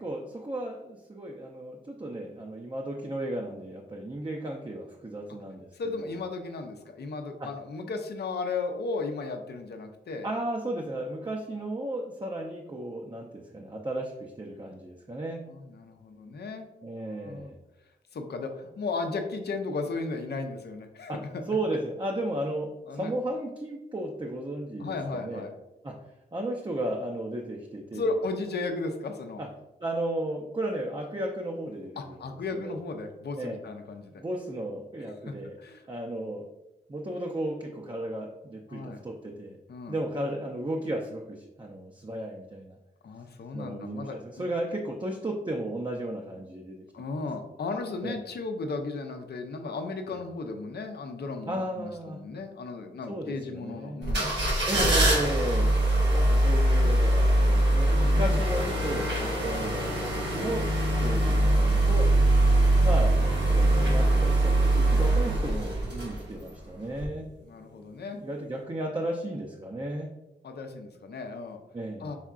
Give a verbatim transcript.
構そこはすごいあのちょっとねあの今時の映画なんでやっぱり人間関係は複雑なんですけど。それとも今時なんですか？今時あの昔のあれを今やってるんじゃなくて。ああそうですね。昔のをさらにこうなんていうんですかね新しくしてる感じですかね。なるほどね。えーそっか、でももうあジャッキー・チェンとかそういうのはいないんですよね。あそうです。あでもあのサモハン・キンポってご存知ですかね。はいはいはい。ああの人があの出てきてて。それおじいちゃん役ですかその。ああのこれはね悪役の方で出てきて。あ悪役の方でボスみたいな感じで。ボスの役であのもともとこう結構体がでっぷりと太ってて、はいうん、でも体あの動きはすごくあの素早いみたいな。あそうなんだ。まだそれが結構年取っても同じような感じで。うん、あの人ね、中国だけじゃなくて、なんかアメリカの方でもね、あのドラマがありましたもんね。あの、なんか刑事ものの。昔の人、まあ、若い人も見に来てましたね。なるほどね。意外と逆に新しいんですかね。新しいんですかね。うん。あ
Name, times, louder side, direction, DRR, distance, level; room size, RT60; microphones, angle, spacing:
voice 1, 0.0-5.7 6.0-6.1 7.4-7.5 10.2-15.5 16.8-17.6 21.1-25.5 25.8-26.0 26.3-28.1 29.4-29.5 29.8-32.2 32.6-32.8 33.4-33.6 34.2-35.6 35.9-36.5 36.9-39.6 39.9-42.8 43.5-46.9 48.0-48.2 50.1-50.2 51.5-52.2 53.1-54.0 54.7-55.7 56.1-60.7 61.0-62.1 62.4-67.3 68.1-70.1 71.7-72.2, right 1 dB, 25° right, 0 dB, 0.6 m, -34 dB
voice 2, 5.8-10.3 15.5-16.7 17.0-17.5 18.1-21.3 22.9-23.1 24.8-25.5 27.9-29.4 32.0-34.1 35.1-35.8 38.7-39.0 39.7-40.0 43.0-44.4 46.9-54.3 62.8-63.0 67.5-68.2 70.4-71.6 72.0-72.2, left 3 dB, 70° left, 5 dB, 0.6 m, -35 dB
sound 1, 54.0-66.5 66.9-67.1, right 1 dB, 85° right, 1.2 m, -23 dB
5.6 x 3.5 x 2.4 m, 0.95 s
cardioid pair, 45°, 18 cm